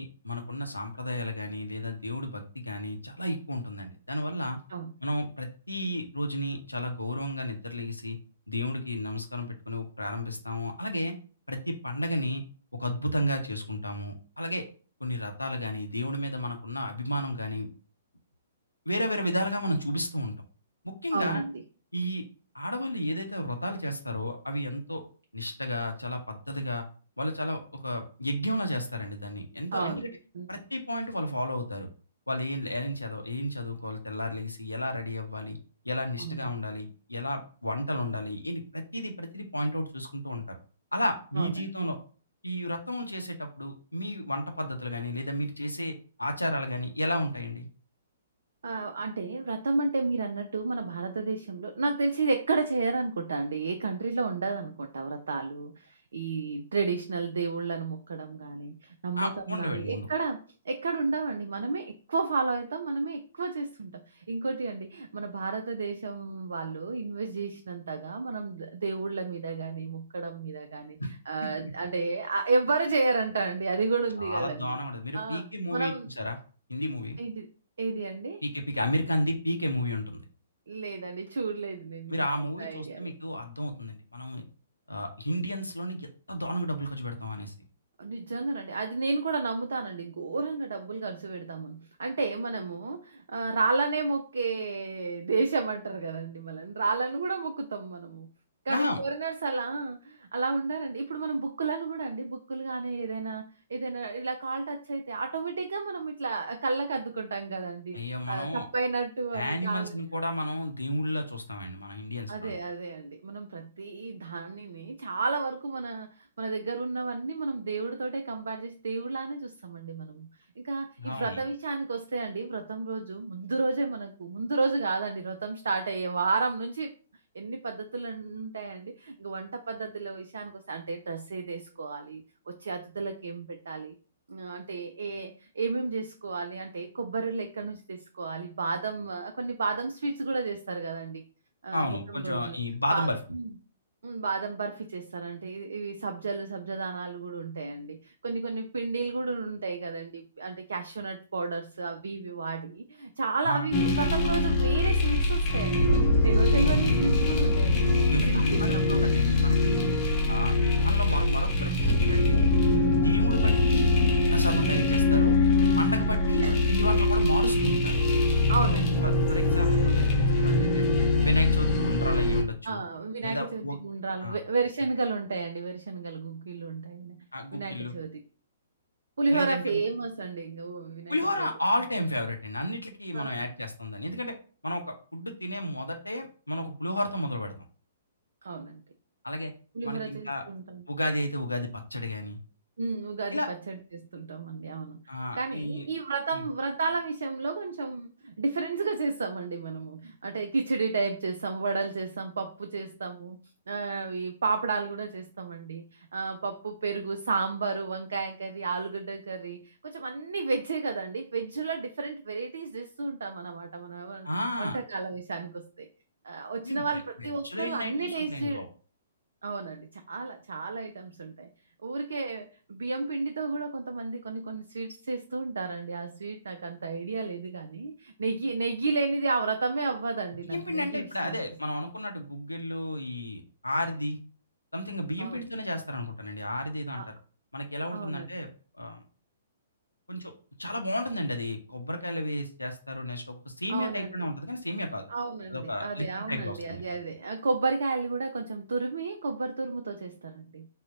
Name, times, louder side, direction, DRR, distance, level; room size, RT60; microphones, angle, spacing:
voice 1, 0.0-4.6 5.0-8.2 8.5-11.1 11.5-12.4 12.8-14.6 15.0-17.7 18.9-20.3 20.8-21.4 21.9-22.2 22.5-25.0 25.3-26.8 27.2-30.1 30.5-31.9 32.3-35.6 35.8-40.6 40.9-42.0 42.4-47.7 59.2-60.1 71.0-71.1 74.2-76.4 76.7-77.2 78.4-80.2 82.1-84.4 84.9-87.5 98.7-99.0 107.9-108.7 109.3-112.6 121.0-121.4 141.7-143.2 153.4-153.7 158.1-159.9 160.3-160.5 160.8-162.5 162.9-163.9 164.3-165.4 165.8-168.0 168.5-170.9 171.2-172.8 173.2-173.8 174.2-174.4 177.3-177.9 179.3-179.8 181.1-184.3 184.6-187.5 189.2-189.5 189.8-190.4 190.9-192.4 193.3-193.5 195.1-195.8 196.3-196.4 214.2-214.8 216.6-216.9 217.2-218.7 230.5-234.2 234.7-237.2 237.5-238.5 238.8-239.0 240.1-240.3 240.6-245.1 245.5-246.8, left 1 dB, 85° left, 4 dB, 0.6 m, -32 dB
voice 2, 21.1-21.5 29.7-30.0 30.3-30.5 36.2-36.5 41.3-41.6 48.6-60.4 60.7-74.8 75.1-75.4 75.7-76.1 77.2-77.5 77.8-78.4 80.7-83.1 88.0-98.3 98.7-108.0 108.3-109.9 112.3-120.3 120.6-126.9 127.3-133.9 134.3-141.2 141.6-142.6 142.9-143.5 144.0-159.1 161.1-161.3 161.6-161.7 162.1-162.3 166.4-166.6 166.9-167.0 168.5-169.1 172.6-177.2 177.5-178.2 179.2-181.5 183.1-183.4 188.4-188.8 189.7-190.8 192.8-195.0 195.3-203.4 203.7-214.3 214.6-215.9 216.2-218.6 219.4-221.5 221.8-231.4 235.2-235.4 236.9-237.1 237.9-238.3 243.7-244.3 245.1-250.7, right 4 dB, 60° right, 5 dB, 0.3 m, -32 dB
sound 1, 153.7-172.4, left 2 dB, 30° left, 0.6 m, -23 dB
3.7 x 2.1 x 3.7 m, 0.39 s
figure-of-eight pair, 120°, 0 cm